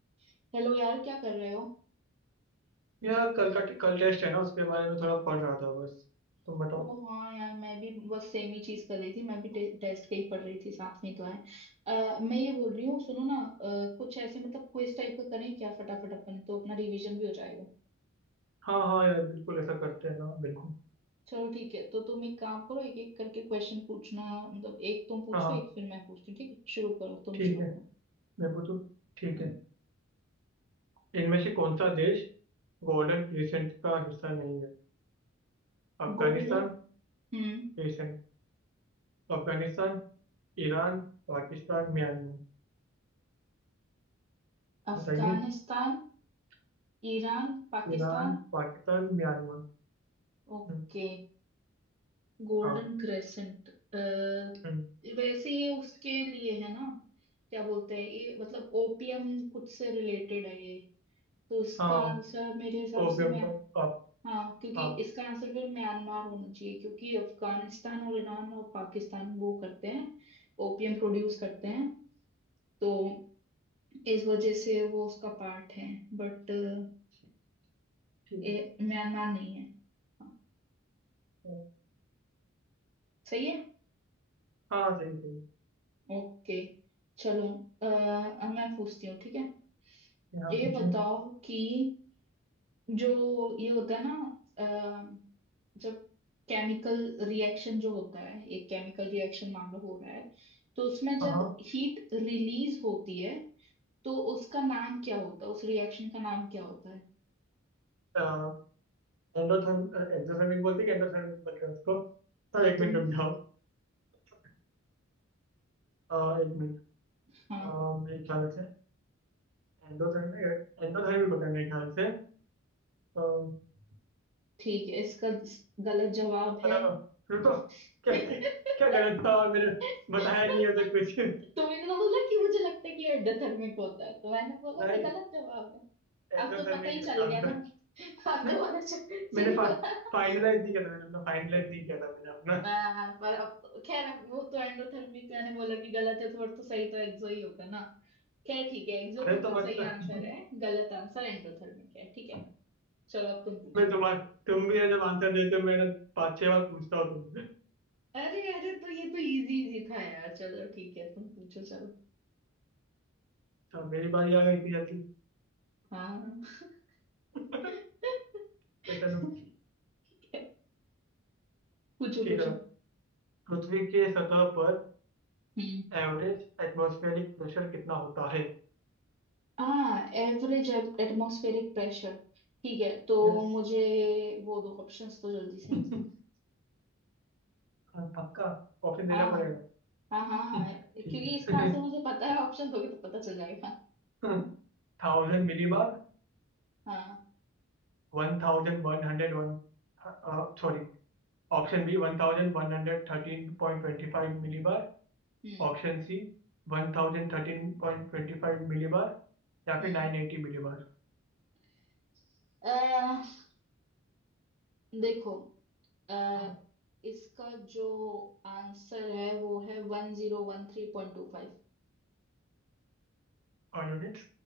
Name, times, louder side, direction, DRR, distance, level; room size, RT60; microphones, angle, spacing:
voice 1, 0.5-1.7 6.8-17.7 21.3-26.0 26.3-27.6 29.4-29.5 36.0-36.7 37.3-37.7 44.9-46.0 47.0-48.4 50.5-51.2 52.4-53.6 53.9-54.5 55.0-57.0 57.5-60.8 61.5-63.5 64.2-72.0 72.8-73.2 74.0-76.9 78.4-79.7 80.2-80.3 83.3-83.6 86.1-86.7 87.2-89.5 89.9-90.1 90.5-91.9 92.9-95.2 95.8-96.0 96.5-103.5 104.0-107.0 112.6-113.1 117.5-117.7 124.6-126.9 128.1-129.0 129.8-130.6 131.6-135.8 136.4-137.6 138.0-140.0 140.2-140.3 142.6-147.9 148.4-152.4 153.1-153.7 158.1-161.9 165.9-166.7 167.7-168.2 168.8-169.3 170.3-170.5 172.0-172.6 175.6-175.8 179.6-182.2 182.6-185.8 189.1-189.5 190.1-190.8 191.1-193.7 196.9-197.2 205.4-205.7 209.8-210.1 212.6-213.4 214.9-215.4 216.1-216.5 217.0-221.5, equal, 30° right, 0 dB, 0.6 m, -34 dB
voice 2, 3.0-5.9 6.5-6.8 18.6-20.7 25.3-25.6 27.4-27.7 28.4-28.8 29.2-29.5 31.1-32.2 32.8-34.7 36.0-36.7 37.8-38.1 39.3-40.0 40.6-42.4 44.9-45.4 47.9-49.6 50.7-50.8 52.6-52.8 54.6-54.8 61.8-62.1 63.0-63.9 64.7-64.9 78.3-78.4 81.4-81.6 84.7-85.4 90.3-90.9 101.2-101.5 108.1-108.5 109.3-112.0 112.5-113.3 116.1-116.7 117.6-118.7 119.8-122.2 123.1-123.5 126.7-126.9 127.3-127.6 128.0-128.4 128.8-129.8 130.1-131.3 134.8-135.0 136.3-136.9 137.2-137.5 138.4-138.6 139.3-139.7 140.1-142.6 149.2-150.2 152.3-152.4 153.7-154.2 154.5-157.4 163.7-165.0 167.5-167.7 168.9-169.2 172.2-172.5 173.5-174.8 175.9-178.5 183.2-183.4 185.7-186.0 187.9-188.6 188.8-189.6 190.5-190.6 191.1-191.7 194.2-194.4 195.0-195.9 198.1-199.6 200.0-200.8 201.5-204.8 205.6-206.2 206.7-209.1 209.7-210.8 216.4-216.5 223.7-224.3, right 2 dB, 80° right, 2 dB, 0.8 m, -30 dB
3.7 x 2.2 x 3.5 m, 0.42 s
head